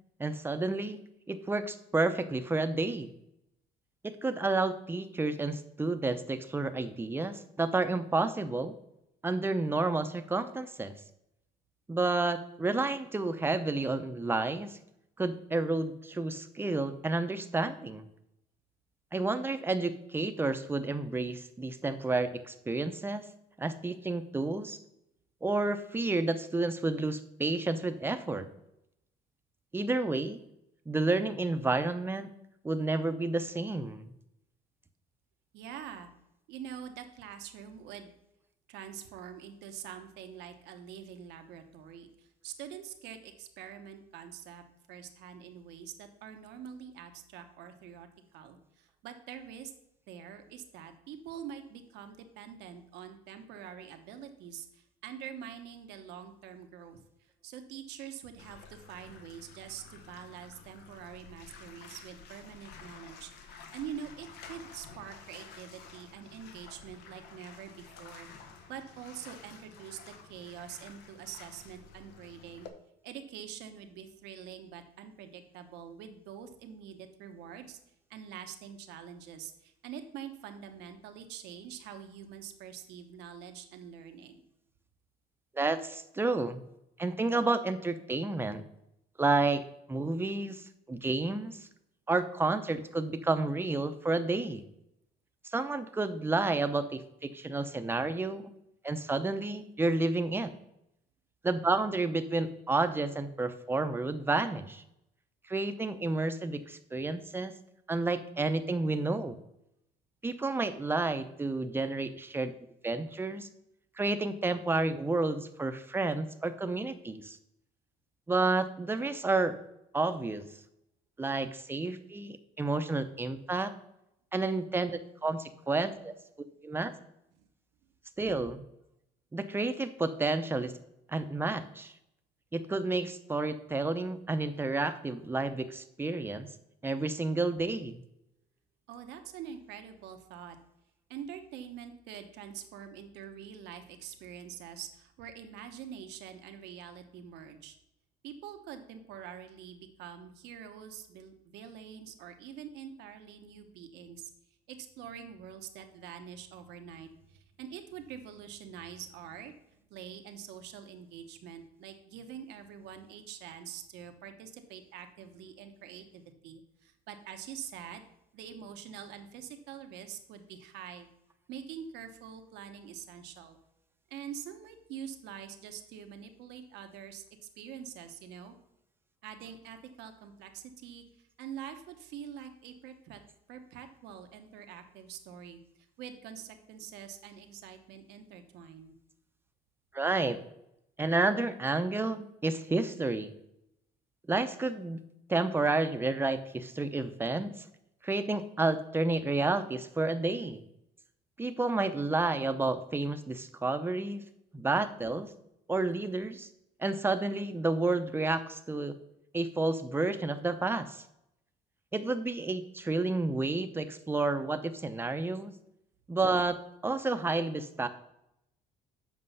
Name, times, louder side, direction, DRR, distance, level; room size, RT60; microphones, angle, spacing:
voice 1, 0.2-1.0 1.3-3.1 4.0-8.7 9.2-10.9 11.9-14.8 15.2-18.1 19.1-23.3 23.6-24.8 25.4-28.5 29.7-30.4 30.9-32.3 32.6-34.1 85.5-86.6 87.0-88.6 89.2-89.6 89.9-91.7 92.1-94.6 95.4-98.5 98.8-100.5 101.4-104.8 105.5-107.5 107.9-109.4 110.2-112.5 112.8-113.5 114.0-117.4 118.3-119.6 119.9-120.4 121.2-123.7 124.3-126.1 126.6-126.9 128.2-128.6 129.3-130.7 131.1-131.9 132.5-136.5 136.8-138.0 189.9-190.4 191.0-193.3 194.3-195.0 195.3-197.6 198.0-200.6 201.4-204.2 204.5-205.3 205.7-206.5 206.8-209.0 209.3-211.0 211.9-215.5 216.1-217.9, right 3 dB, 15° right, 9 dB, 0.7 m, -30 dB
voice 2, 35.5-36.1 36.5-38.1 38.7-44.6 44.9-49.7 50.1-68.3 68.7-72.7 73.0-77.8 78.1-84.4 127.3-127.5 138.9-140.6 141.1-147.8 148.2-154.3 154.7-159.5 159.9-168.0 168.3-171.1 171.5-173.6 174.1-178.5 179.2-183.2 183.5-188.9, right 9 dB, 90° right, 7 dB, 1.0 m, -45 dB
Bathtub (filling or washing), 58.4-72.7, left 5 dB, 75° left, 1.0 m, -51 dB
7.6 x 5.4 x 5.5 m, 0.82 s
cardioid pair, 110°, 17 cm